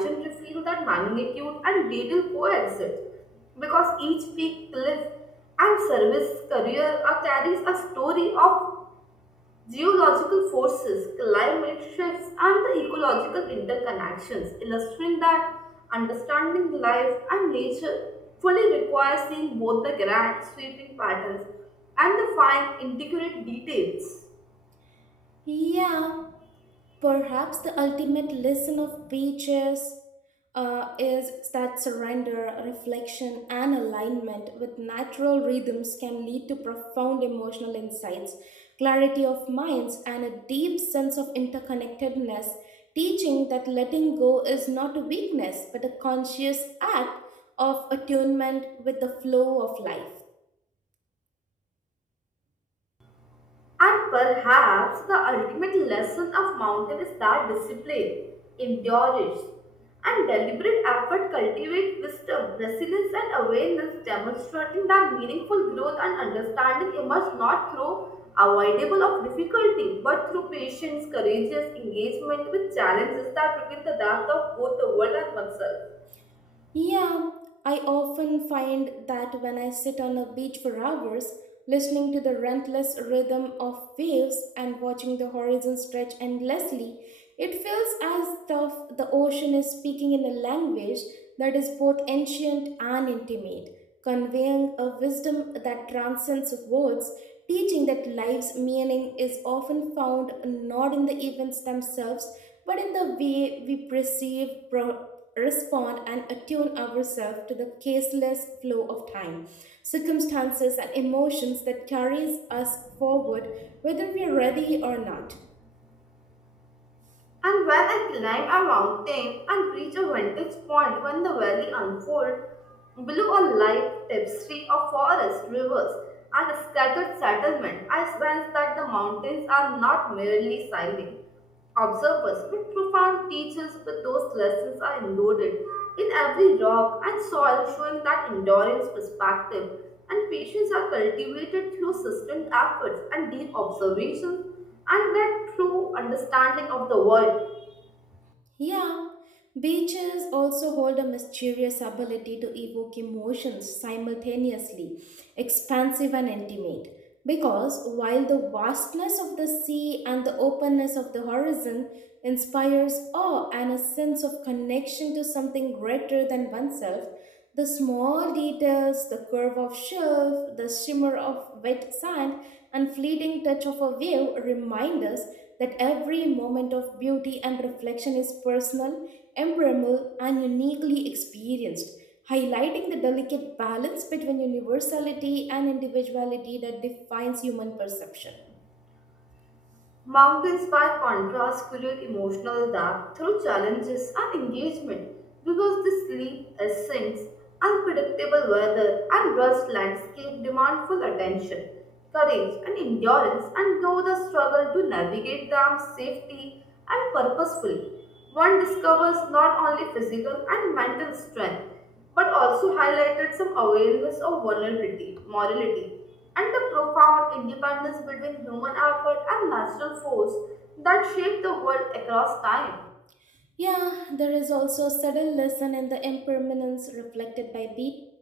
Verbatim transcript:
begin to feel that magnitude and they will coexist because each peak, cliff, and service career uh, carries a story of geological forces, climate shifts, and the ecological interconnections, illustrating that understanding life and nature fully requires seeing both the grand sweeping patterns and the fine intricate details. Yeah, perhaps the ultimate lesson of beaches uh, is that surrender, reflection, and alignment with natural rhythms can lead to profound emotional insights, clarity of minds, and a deep sense of interconnectedness, teaching that letting go is not a weakness but a conscious act of attunement with the flow of life. And perhaps the ultimate lesson of mountain is that discipline, endurance, and deliberate effort cultivate wisdom, resilience, and awareness, demonstrating that meaningful growth and understanding emerge not through avoidable of difficulty, but through patience, courageous engagement with challenges that reveal the depth of both the world and oneself. Yeah, I often find that when I sit on a beach for hours, listening to the relentless rhythm of waves and watching the horizon stretch endlessly, it feels as though the ocean is speaking in a language that is both ancient and intimate, conveying a wisdom that transcends words, teaching that life's meaning is often found not in the events themselves, but in the way we perceive, pro- respond, and attune ourselves to the caseless flow of time, circumstances, and emotions that carries us forward, whether we are ready or not. And when I climb a mountain and reach a vantage point when the valley unfolds, below a light tapestry of forests, rivers, and scattered settlement, I sense that the mountains are not merely silent observers but profound teachers with those lessons are encoded in every rock and soil, showing that endurance, perspective, and patience are cultivated through sustained efforts and deep observation, and that true understanding of the world. Yeah, beaches also hold a mysterious ability to evoke emotions simultaneously, expansive and intimate. Because while the vastness of the sea and the openness of the horizon inspires awe and a sense of connection to something greater than oneself, the small details, the curve of shelf, the shimmer of wet sand, and fleeting touch of a wave remind us that every moment of beauty and reflection is personal, embryonal, and uniquely experienced, highlighting the delicate balance between universality and individuality that defines human perception. Mountains, by contrast, create emotional depth through challenges and engagement because the sleep, essence, unpredictable weather, and rust landscape demand full attention, courage, and endurance, and though the struggle to navigate them safely and purposefully, one discovers not only physical and mental strength but also highlighted some awareness of vulnerability, morality, and the profound independence between human effort and natural force that shape the world across time. Yeah, there is also a subtle lesson in the impermanence reflected by beat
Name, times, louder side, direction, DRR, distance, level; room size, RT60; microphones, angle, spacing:
voice 1, 0.0-2.9 3.6-5.0 5.6-8.7 9.7-15.5 15.9-18.0 18.4-21.4 22.0-23.9 53.8-58.1 58.6-59.3 60.0-68.0 68.3-75.8 117.4-122.4 123.0-125.9 126.3-131.0 131.7-139.7 140.1-144.4 144.9-147.4 190.1-195.0 195.4-197.1 197.6-201.6 202.1-206.5 206.9-207.8 208.3-211.6 212.1-215.9 216.3-220.3 220.8-222.7, right 1 dB, 5° right, -1 dB, 2.9 m, -24 dB
voice 2, 25.5-26.2 27.0-29.9 30.5-47.1 47.6-50.1 76.7-77.3 77.6-81.2 81.7-91.1 91.4-93.6 94.0-97.1 97.5-105.0 105.4-112.7 113.0-113.5 113.8-115.2 148.6-149.0 149.6-156.8 157.2-161.9 162.2-167.0 167.5-175.2 175.6-179.0 179.4-181.8 182.3-188.3 223.6-227.9, right 4 dB, 65° right, 1 dB, 2.3 m, -27 dB
17.0 x 6.2 x 6.6 m, 0.84 s
wide cardioid pair, 95°, 14 cm